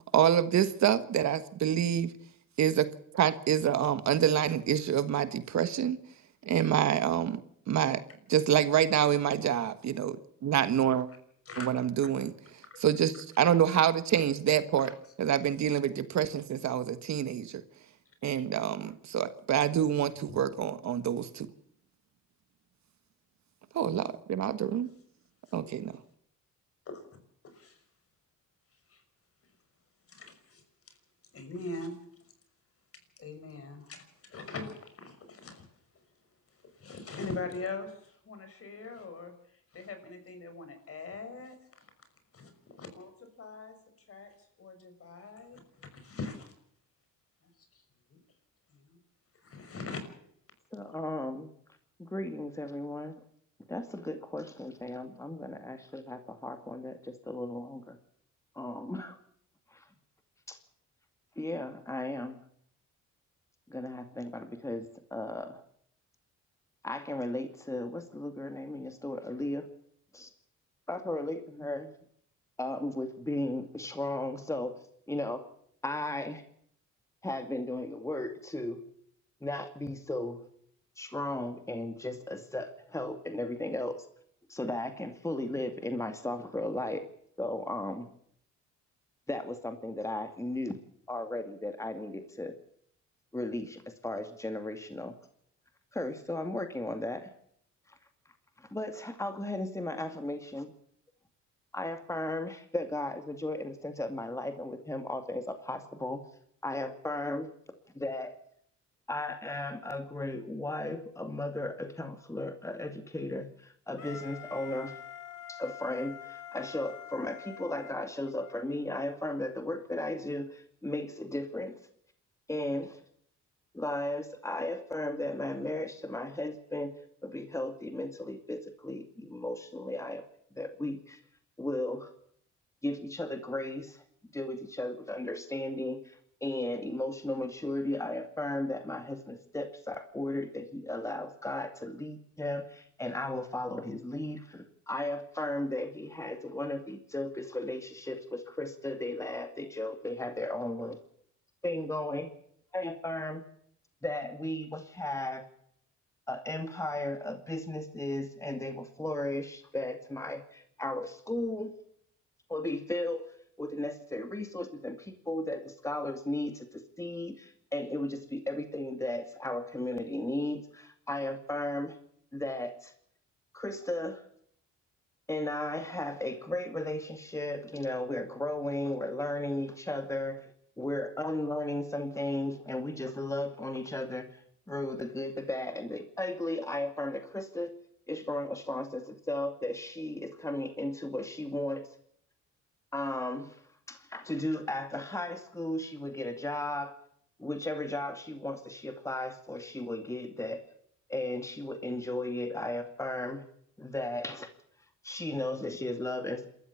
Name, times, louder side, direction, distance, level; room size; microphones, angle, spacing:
voice 1, 0.1-2.1 2.6-2.9 3.1-6.0 6.4-7.4 7.7-8.0 8.3-10.2 10.4-11.1 11.6-12.3 12.8-14.9 15.2-17.6 18.2-21.5 23.7-24.9 25.5-25.9, right 10 dB, 65° right, 1.5 m, -27 dB
voice 2, 27.4-27.8 28.9-29.0 30.1-31.0 31.3-32.0 33.2-35.6 36.7-39.3 39.7-41.9 42.3-43.7 44.1-45.6 45.9-46.5 47.7-47.8 48.1-48.2 48.8-49.0 49.4-50.0, left 3 dB, 50° left, 5.8 m, -42 dB
voice 3, 50.7-51.5 52.0-53.2 53.7-58.0 58.6-59.2 59.7-59.8 60.5-60.6 61.4-62.4 63.7-64.9 65.1-65.6 66.8-69.7 70.1-70.3 70.9-71.9 72.6-74.8 75.1-75.4 75.8-76.4 77.2-78.8 79.4-80.4 81.0-84.1 84.5-87.1 87.4-88.1 89.3-90.8 91.1-92.6 93.3-95.2 95.9-97.3 97.9-98.0 98.6-100.7 101.7-106.2 106.6-107.5 107.9-108.4 109.1-115.0 115.5-121.8 122.5-123.0 123.7-126.9 127.2-130.2 130.6-131.2 131.6-132.1 132.8-134.0 134.3-151.0 151.6-152.3 152.7-153.4 154.0-155.4 156.3-161.7 162.5-163.3 163.6-172.0 172.3-172.9 173.5-174.2 175.3-184.4 184.7-187.7 188.1-191.9 192.9-193.6 193.9-196.9 197.4-200.6 201.1-203.4 203.8-204.5 205.0-206.5, left 1 dB, 10° left, 2.3 m, -35 dB
Wind instrument woodwind instrument, 114.0-118.7, left 10 dB, 75° left, 2.4 m, -46 dB
28.0 x 14.0 x 7.2 m
cardioid pair, 90°, 30 cm